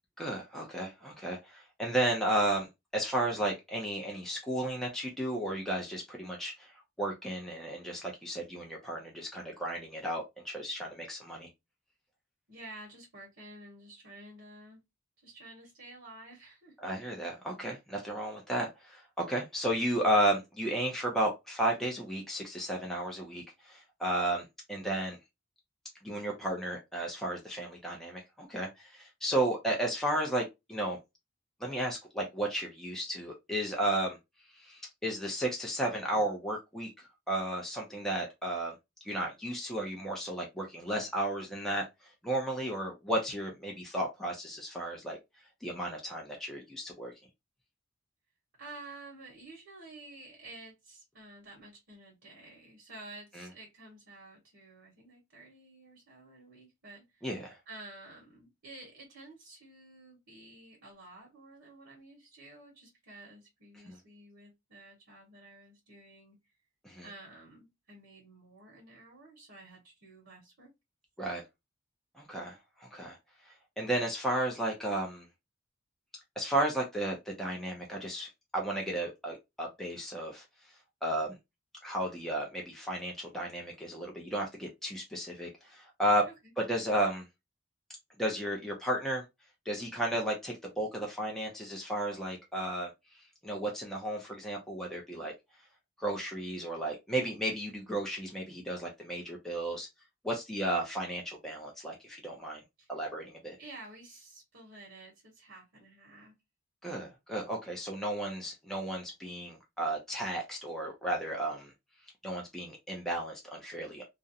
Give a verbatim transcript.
Good. Okay. Okay. And then um as far as like any any schooling that you do, or you guys just pretty much working and, and just like you said, you and your partner just kind of grinding it out and just trying to make some money. Yeah, just working and just trying to just trying to stay alive. I hear that. Okay. Nothing wrong with that. Okay. So you um you aim for about five days a week, six to seven hours a week. Um and then you and your partner uh, as far as the family dynamic. Okay. So a- as far as like, you know, let me ask like what you're used to. Is um is the six to seven hour work week uh something that uh you're not used to? Are you more so like working less hours than that normally, or what's your maybe thought process as far as like the amount of time that you're used to working? Um, usually it's uh that much in a day. So it's Mm, it comes out to I think like thirty or so in a week, but yeah. um it it tends to be a lot more than what I'm used to just because Mhm, previously with the job that I was doing, mhm. um I made more an hour, so I had to do less work. Right. Okay. Okay. And then as far as like um as far as like the the dynamic, I just I want to get a, a a base of um how the uh maybe financial dynamic is a little bit. You don't have to get too specific. Uh Okay. but does um does your your partner, does he kind of like take the bulk of the finances as far as like uh you know what's in the home, for example, whether it be like groceries or like maybe maybe you do groceries, maybe he does like the major bills. What's the uh financial balance like, if you don't mind elaborating a bit? Yeah, we split it, so it's half and half. Good, good. Okay, so no one's no one's being uh taxed, or rather um no one's being imbalanced unfairly.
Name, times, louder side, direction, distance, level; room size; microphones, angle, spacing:
voice 1, 0.2-2.7 2.9-11.5 16.8-25.2 26.0-31.0 31.6-34.2 34.5-38.8 39.0-45.2 45.6-47.1 53.4-53.5 57.2-57.6 63.9-64.0 66.8-67.1 71.2-71.4 72.1-73.2 73.4-75.3 76.4-80.4 81.0-81.4 81.8-86.3 86.6-87.3 88.2-89.2 89.7-95.3 96.0-99.9 100.2-102.6 102.9-103.6 106.8-111.7 112.2-114.0, right 1 dB, ahead, 0.4 m, -33 dB
voice 2, 12.5-14.8 15.2-16.7 48.6-57.3 57.7-66.5 67.0-70.7 86.3-86.5 102.8-102.9 103.6-106.3, right 2 dB, 60° right, 1.0 m, -51 dB
2.4 x 2.1 x 2.6 m
head